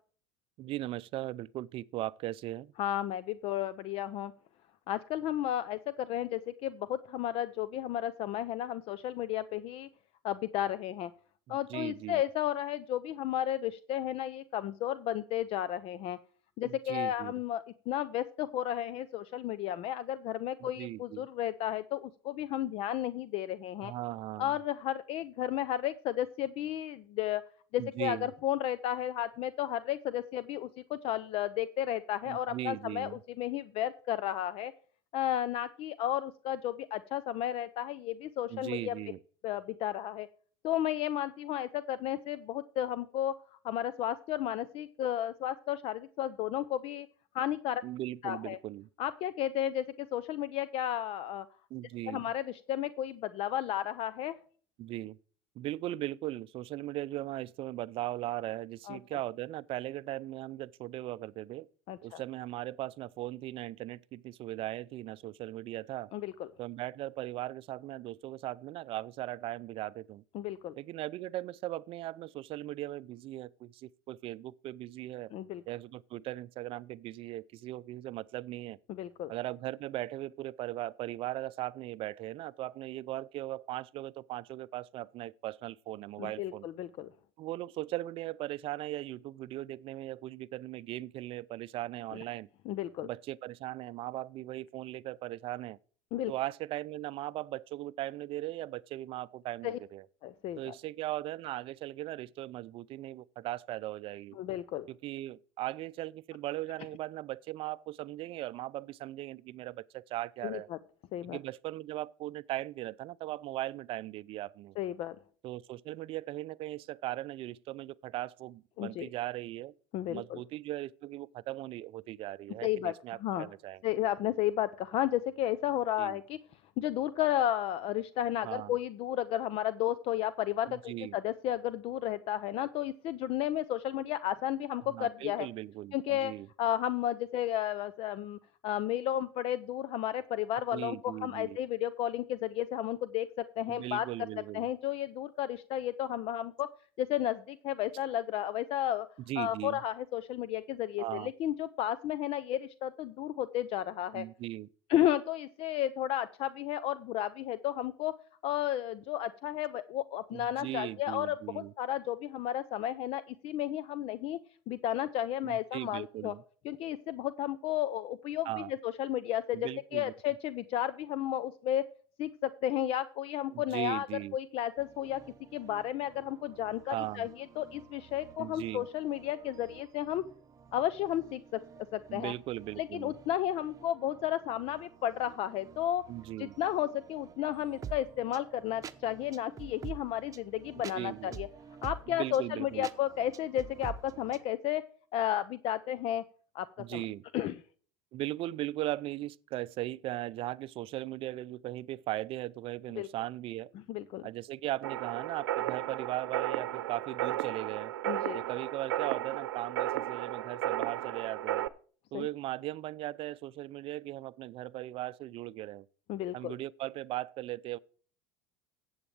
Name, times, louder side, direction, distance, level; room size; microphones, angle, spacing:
voice 1, 0.6-2.7 11.5-12.2 16.6-17.3 20.6-21.3 23.8-24.5 27.8-28.3 32.3-33.2 38.5-39.2 47.8-48.9 51.7-52.3 54.8-55.2 55.6-61.7 62.0-66.1 66.6-70.2 70.8-75.3 75.7-78.8 79.3-86.7 87.4-92.5 93.0-95.8 96.3-100.1 100.6-104.4 104.9-110.7 111.2-114.8 115.4-119.7 120.1-123.8 126.0-126.2 128.4-128.8 130.7-131.2 134.9-136.5 140.7-141.6 143.7-144.7 149.3-149.8 151.0-151.3 154.1-154.7 160.3-161.7 165.4-166.4 168.5-168.7 169.5-170.1 173.5-174.4 176.9-177.3 178.4-178.9 182.1-183.1 186.1-186.5 190.9-191.3 192.1-192.9 196.8-197.2 198.1-203.7 204.2-207.9 208.3-211.7 212.1-215.9 216.3-217.8, right 16 dB, 50° right, 0.5 m, -38 dB
voice 2, 2.8-4.3 4.9-9.9 10.2-11.1 11.5-16.2 16.6-23.9 24.4-27.4 27.7-34.7 35.1-38.9 39.4-40.3 40.6-43.3 43.6-47.1 47.3-47.8 48.2-48.6 49.0-51.4 52.1-54.4 58.9-59.0 61.9-62.2 66.1-66.5 70.3-70.7 75.3-75.6 78.9-79.3 86.2-87.1 92.7-93.1 96.1-96.3 99.6-99.8 100.2-100.7 104.4-104.9 110.4-110.8 111.1-111.4 114.8-115.2 118.8-119.1 119.9-120.4 122.6-122.9 123.2-123.5 123.8-126.4 126.8-135.5 135.9-136.3 136.6-144.1 144.5-146.7 147.0-149.1 149.4-154.2 154.9-158.1 158.4-164.4 164.7-166.3 166.6-169.6 169.9-171.8 172.2-174.1 174.3-175.2 175.5-180.2 180.7-181.4 181.9-182.3 182.8-186.0 186.4-191.5 191.8-194.8 195.1-196.2 196.5-196.7 196.9-197.0 197.3-197.6 203.0-203.1 203.9-204.2 208.0-208.4 212.1-212.3 216.1-216.5, left 12 dB, 55° left, 0.6 m, -33 dB
sound 1, 174.8-194.4, right 6 dB, 30° right, 0.9 m, -49 dB
sound 2, 204.8-211.7, right 13 dB, 85° right, 0.7 m, -34 dB
14.0 x 8.8 x 3.3 m
supercardioid pair, 95°, 12 cm